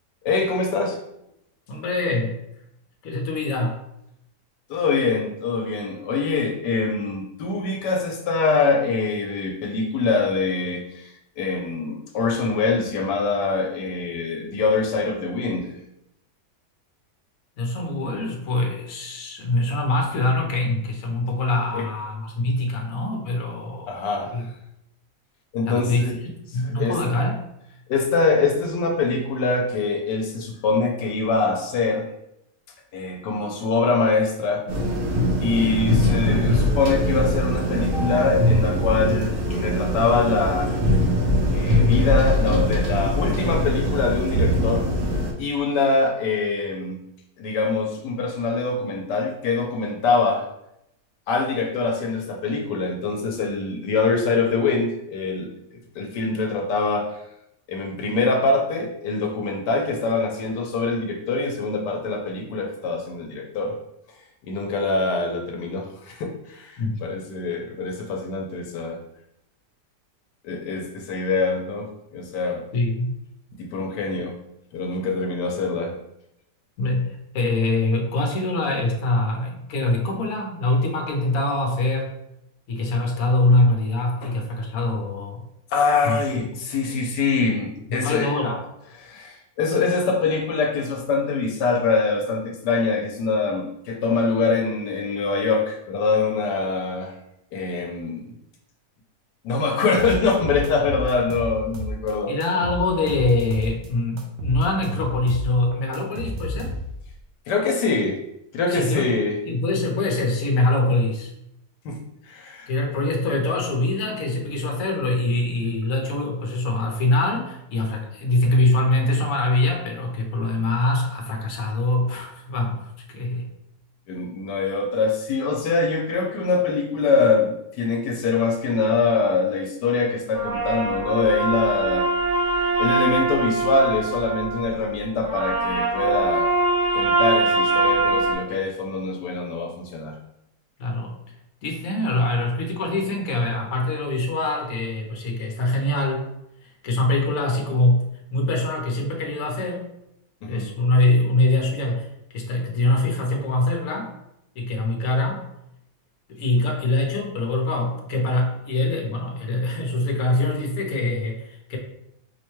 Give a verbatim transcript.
Hey, ¿cómo estás? Hombre, ¿qué es de tu vida? Todo bien, todo bien. Oye, em, ¿tú ubicas esta eh, película de em, Orson Welles llamada eh, The Other Side of the Wind? De Orson Welles, pues me suena más Ciudadano Kane, que es un poco Eh, la más mítica, ¿no? Pero ajá. la que me Entonces, dices, ¿no? ¿Por dónde es, cae? esta, esta es una película que él se supone que iba a hacer eh, como su obra maestra y se supone que iba a ser una película en la cual retrataba la eh, vida, no, de la última película de un director y una, eh, digamos, un personal de documental que documentaba al director haciendo esta película. Entonces, el The Other Side of the Wind, el, el film retrataba en primera parte el documental que estaban haciendo sobre el director y en segunda parte la película que estaba haciendo el director. Y nunca la, la terminó. parece, parece fascinante esa, es, esa idea, ¿no? O sea, Sí. tipo un genio, pero nunca terminó de hacerla. Hombre, eh, ¿cuál ha sido la, esta, que era de Coppola, la última que he intentado hacer y que se ha gastado una barbaridad y que ha fracasado? Ay, sí, sí, sí. ¿Cuál Ese, obra? es, es esta película que es bastante bizarra, bastante extraña, que es una que toma lugar en, en Nueva York, ¿verdad? Una, em, no me acuerdo el nombre, la verdad, no, no me acuerdo. Era algo de... mm, No era Necrópolis, sino Megalópolis, ¿puede ser? Creo que sí, creo que Sí, creo. Y sí. puede ser, puede ser, sí, Megalópolis. Que era el proyecto de toda su vida, que siempre quiso hacerlo y, y lo ha hecho, pues eso, al final. Y ha frac- dice que visualmente es una maravilla, pero que por lo demás ha fracasado. Pf, Vamos, es que. No hay otra. Sí, o sea, yo creo que una película tiene que ser más que nada la historia que está contando, ¿no? De ahí la, el elemento visual es solamente una herramienta para que pueda contar esa historia, pero si lo que hay de fondo no es bueno, no va a funcionar. Claro. Dicen, a los críticos dicen que, a ver, aparte de lo visual, que pues sí, que está genial, que es una película así como muy personal que siempre he querido hacer, Ujú. es una, una idea suya que, está, que tenía una fijación con hacerla y que era muy cara. Y, ca- y lo ha hecho, pero bueno, claro, que para. Y él, bueno, él en sus declaraciones dice que, que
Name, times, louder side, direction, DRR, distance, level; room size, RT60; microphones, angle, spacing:
voice 1, 0.2-1.0 4.7-15.7 21.7-21.9 23.9-24.4 25.5-26.2 26.6-27.0 27.9-32.1 32.9-34.6 35.4-40.8 41.5-44.9 45.4-47.0 47.4-50.4 51.3-55.5 55.9-57.1 57.7-63.8 64.4-69.0 70.4-72.6 73.6-74.4 74.7-75.9 84.2-84.3 85.7-88.3 89.0-97.1 97.5-98.3 99.4-102.4 107.5-108.2 108.5-109.4 111.8-112.7 124.1-132.1 132.8-136.5 136.9-140.2 150.4-150.7, left 4 dB, 80° left, 2 dB, 1.2 m, -24 dB
voice 2, 1.7-2.4 3.0-3.7 17.6-23.9 24.3-24.5 25.7-26.1 26.5-27.4 66.8-67.0 72.7-73.2 76.8-82.2 82.7-85.5 86.0-86.2 87.9-88.6 102.3-106.7 108.7-109.1 109.5-111.3 112.7-123.5 140.8-141.2 141.6-146.3 146.6-149.9 150.5-154.1 154.5-155.4 156.3-161.8, left 2 dB, 60° left, 1 dB, 1.0 m, -23 dB
sound 1, 34.7-45.3, left 1 dB, 60° right, 0.9 m, -22 dB
sound 2, 100.0-102.1 102.4-103.9 104.2-107.1, equal, 80° right, 1.2 m, -31 dB
sound 3, 130.3-138.3, right 2 dB, 40° right, 1.2 m, -23 dB
4.6 x 2.1 x 3.0 m, 0.82 s
omnidirectional pair, 1.8 m